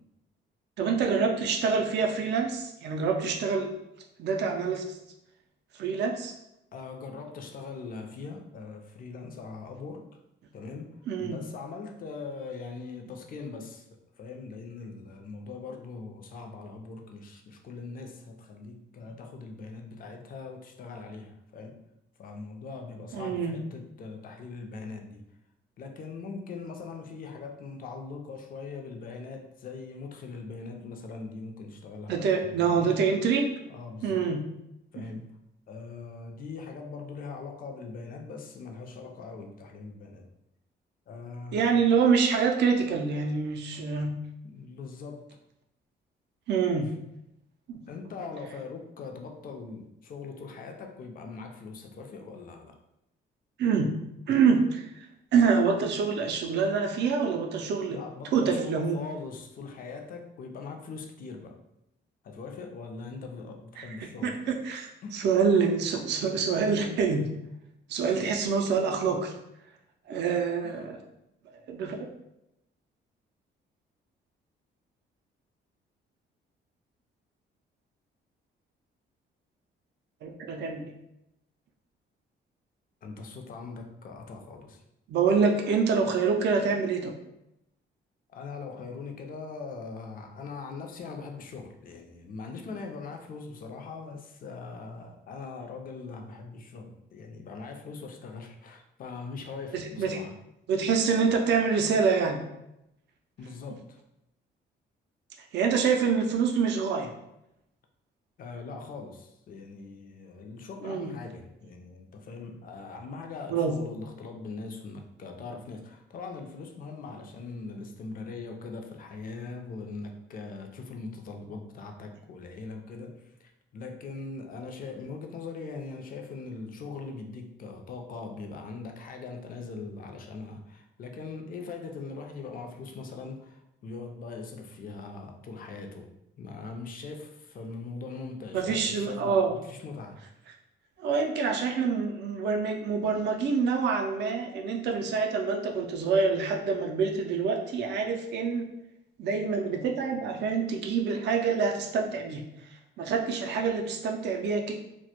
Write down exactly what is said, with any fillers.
طب انت جربت تشتغل فيها فريلانس؟ يعني جربت تشتغل داتا اناليست فريلانس؟ آه، جربت اشتغل فيها آه، فريلانس على ابورك. تمام. بس امم عملت آه، يعني تاسكين بس، فاهم، لان الموضوع برضو صعب على ابورك. مش مش كل الناس هتخليك تاخد البيانات بتاعتها وتشتغل عليها، فاهم. فالموضوع بيبقى صعب في امم حتة آه، تحليل البيانات دي. لكن ممكن مثلا في حاجات متعلقة شوية بالبيانات زي مدخل البيانات مثلا، دي ممكن تشتغلها داتا بإيد ده داتا الآلة. انتري. اه بالظبط. امم فاهم. آه دي حاجات برضو ليها علاقة بالبيانات بس ملهاش علاقة قوي بتحليل البيانات. آه يعني اللي هو مش حاجات كريتيكال، يعني مش. بالظبط. امم انت لو خيروك تبطل شغل طول حياتك ويبقى معاك فلوس، هتوافق ولا لا؟ بطل شغل الشغلانه اللي انا فيها ولا بطل شغل لا، تبطل توتال في شغل العموم؟ خالص طول حياتك ويبقى معاك فلوس كتير بقى، هتوافق ولا انت ب- بتحب الشغل؟ سؤال س- س- سؤال سؤال تحس انه سؤال اخلاقي. آه، انت هتعمل ايه؟ انت الصوت عندك قطع خالص. بقول لك انت لو خيروك كده هتعمل ايه طب؟ انا لو خيروني كده، انا عن نفسي انا بحب الشغل، يعني ما عنديش مانع يبقى معايا فلوس بصراحة، بس آه، انا راجل بحب الشغل، يعني يبقى معايا فلوس واشتغل. فمش هوافق بت- بت- بصراحة. بتحس ان انت بتعمل رسالة يعني؟ بالظبط. يعني انت شايف ان الفلوس مش غاية؟ آه لا خالص، يعني الشغل اهم امم حاجة، يعني انت فاهم، آه، اهم حاجة الشغل برافو. والاختلاط بالناس وانك تعرف ناس. طبعا الفلوس مهمة علشان الاستمرارية وكده في الحياة، وانك آه، تشوف المتطلبات بتاعتك والعيلة وكده. لكن انا شايف من وجهة نظري، يعني انا شايف ان الشغل بيديك طاقة، بيبقى عندك حاجة انت نازل علشانها. لكن ايه فايدة ان الواحد يبقى معاه فلوس مثلا ويقعد بقى يصرف فيها طول حياته؟ ما مش شايف ان الموضوع ممتع شوية، مفيش مش شايف ان اه مفيش متعة. هو يمكن عشان احنا م- مبرمج مبرمجين نوعا ما ان انت من ساعة ما انت كنت صغير لحد ما كبرت دلوقتي عارف ان دايما بتتعب عشان تجيب الحاجة اللي هتستمتع بيها. ما خدتش الحاجة اللي بتستمتع بيها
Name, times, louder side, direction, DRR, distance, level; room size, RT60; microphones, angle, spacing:
voice 1, 0.8-3.7 4.2-5.0 5.8-6.3 11.1-11.4 23.2-23.6 32.1-33.5 34.0-34.4 35.0-35.1 41.5-44.2 46.5-46.9 47.7-47.8 53.6-54.0 54.3-54.9 55.3-58.0 58.3-59.0 63.8-63.9 64.2-67.4 67.9-69.3 70.1-71.0 71.7-72.0 80.2-80.9 85.1-87.1 99.7-100.2 100.7-102.5 105.5-107.1 110.8-111.1 113.5-113.7 138.5-139.5 141.0-148.7 149.2-152.4 153.0-154.7, right 5 dB, 60° right, 3 dB, 0.4 m, -26 dB
voice 2, 6.7-10.1 10.5-21.8 22.2-25.2 25.8-33.1 33.7-34.3 34.9-35.4 35.7-40.3 41.1-41.8 44.4-45.4 47.9-52.8 57.9-61.6 62.2-64.4 64.7-65.3 70.6-70.9 83.0-84.8 88.3-100.4 103.4-104.0 108.4-136.1 136.4-140.2, left 4 dB, 45° left, 4 dB, 0.4 m, -41 dB
2.1 x 2.1 x 2.7 m, 0.84 s
cardioid pair, 90°, 20 cm